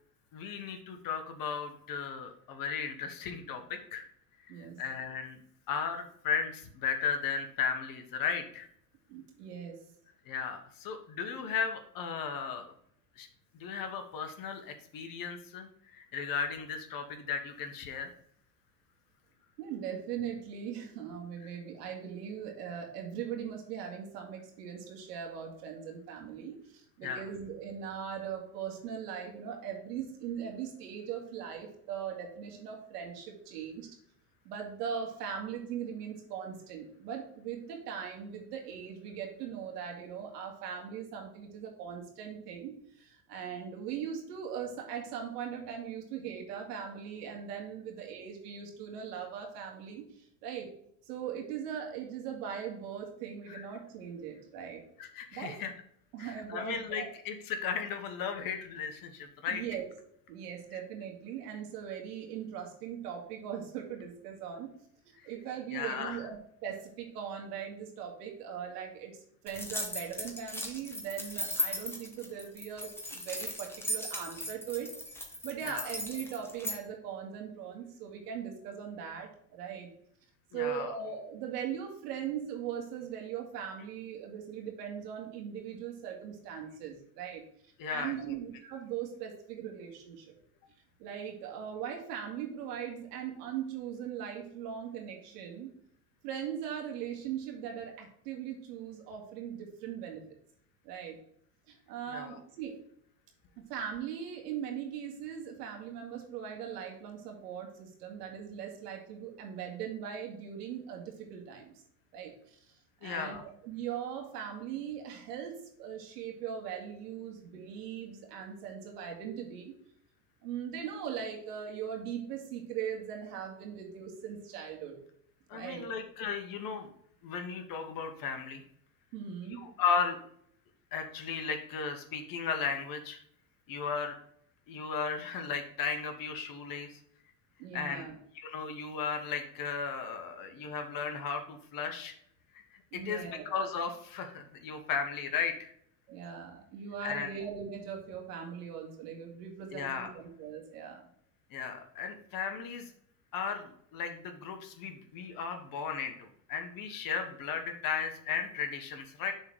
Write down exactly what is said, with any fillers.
we need to talk about uh, a very interesting topic. Yes. And are friends better than families, right? Yes. Yeah. So, do you have a do you have a personal experience regarding this topic that you can share? Yeah, definitely. Um, maybe I believe uh, everybody must be having some experience to share about friends and family, Yeah. because in our uh, personal life, you know, every in every stage of life, the definition of friendship changed, but the family thing remains constant. But with the time, with the age, we get to know that you know our family is something which is a constant thing. And we used to uh, s- at some point of time we used to hate our family, and then with the age we used to you know love our family, right? So it is a it is a by birth thing, we cannot change it, right? But Yeah. I what mean, like it's a kind of a love-hate relationship, right? Yes, yes, definitely. And it's a very interesting topic also to discuss on. If I'll be Yeah. very uh, specific on right this topic, uh, like its friends are better than family, then I don't think so. There'll be a very particular answer to it. But yeah, Yeah. every topic has a cons and pros, so we can discuss on that, right? So Yeah. uh, the value of friends versus value of family basically depends on individual circumstances, right? Yeah. And the Exactly. nature of those specific relationship. Like uh, while family provides an unchosen lifelong connection, friends are relationship that are actively choose offering different benefits, right? Yeah. Um, see, family, in many cases, family members provide a lifelong support system that is less likely to abandon by during uh, difficult times, right? And Yeah. your family helps uh, shape your values, beliefs, and sense of identity. Um, they know like uh, your deepest secrets and have been with you since childhood, I mean, right? like uh, you know, when you talk about family, you Hmm. are actually like uh, speaking a language. You are you are like tying up your shoelace, and Yeah. you know you are like uh, you have learned how to flush. It is Yes. because of your family, right? Yeah, you are a And real image of your family also, like you're yeah, representing themselves. Yeah. yeah, and families are like the groups we we are born into, and we share blood ties and traditions, right?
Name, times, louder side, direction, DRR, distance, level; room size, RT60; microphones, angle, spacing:
voice 1, 0.3-4.1 4.5-5.4 5.7-8.7 10.3-12.7 13.2-13.3 13.6-18.1 27.0-27.2 53.5-53.6 55.0-55.7 56.2-59.6 65.2-65.3 65.7-66.3 75.6-75.9 80.5-80.9 87.8-88.3 102.1-102.4 113.0-113.4 125.5-126.9 127.2-128.6 129.8-130.2 130.9-133.2 133.7-134.2 134.7-137.0 137.7-138.1 138.3-142.1 142.5-142.6 142.9-145.7 147.0-147.3 149.7-150.1 151.5-152.9 153.3-159.3, left 6 dB, 45° left, 6 dB, 1.4 m, -35 dB
voice 2, 4.5-4.8 9.1-9.8 19.6-33.9 34.4-50.7 51.1-54.8 55.3-55.6 56.1-57.1 59.5-59.9 60.3-64.7 65.0-69.1 69.4-74.9 75.4-79.9 80.5-87.4 87.9-90.3 91.0-95.7 96.2-100.3 100.8-101.2 101.7-102.8 103.6-111.7 112.1-112.6 113.0-119.7 120.4-125.0 125.5-125.9 129.1-129.7 137.6-138.2 142.9-143.5 146.1-151.0, right 8 dB, 70° right, 1 dB, 2.4 m, -40 dB
sound 1, 69.5-76.8, left 1 dB, 5° left, 1.5 m, -37 dB
7.1 x 4.0 x 4.9 m, 0.67 s
hypercardioid pair, 100°, 49 cm